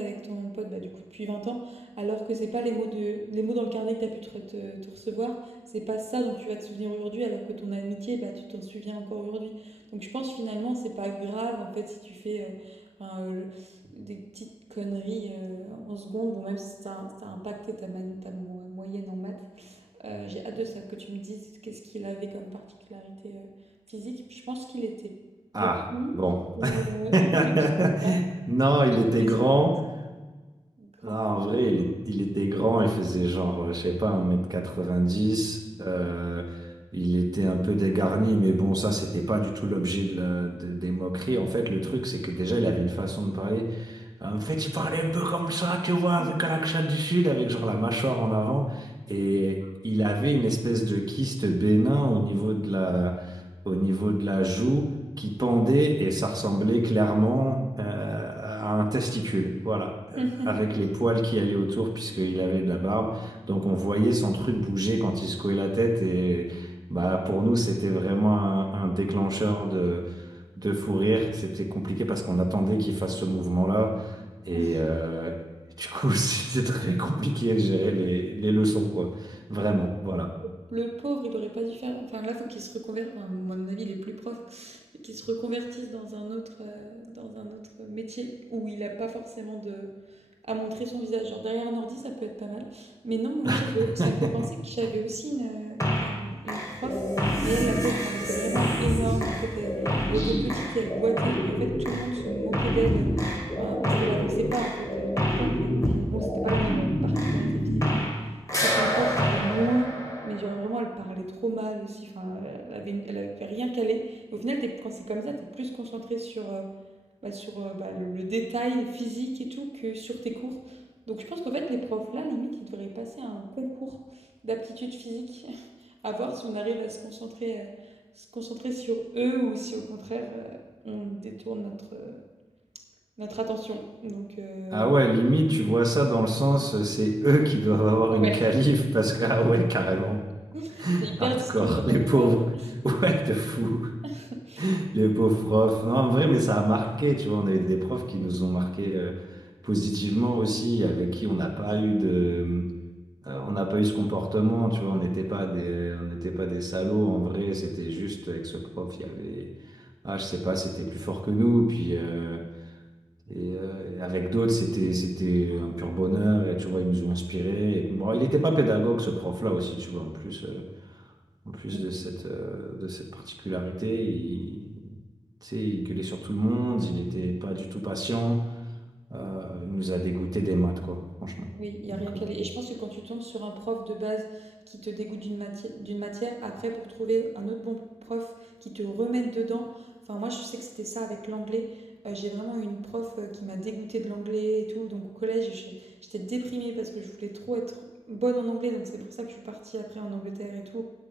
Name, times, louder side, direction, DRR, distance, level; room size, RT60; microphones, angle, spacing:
voice 1, 0.0-23.5 23.9-25.1 25.6-27.5 28.0-28.2 29.2-29.3 30.8-31.2 46.2-46.3 49.6-49.7 60.2-60.6 74.5-74.7 79.6-79.8 80.4-116.7 117.2-132.2 133.2-134.9 138.1-138.5 140.5-142.7 144.0-144.7 165.5-165.6 171.7-171.8 181.5-200.8, right 2 dB, 70° right, 1 dB, 1.4 m, -33 dB
voice 2, 25.5-25.8 26.1-29.8 31.0-75.4 75.8-80.3 93.4-93.7 94.0-94.5 134.7-140.2 140.8-142.4 142.8-143.9 144.6-152.7 153.2-162.7 163.3-171.0 171.5-175.0 175.4-178.4 179.1-181.5 181.9-182.4, right 1 dB, 35° right, 1 dB, 1.4 m, -26 dB
sound 1, 95.8-96.2 96.5-108.2 108.5-110.7, equal, 30° left, 2.7 m, -27 dB
9.5 x 9.1 x 5.1 m, 1.2 s
wide cardioid pair, 45°, 11 cm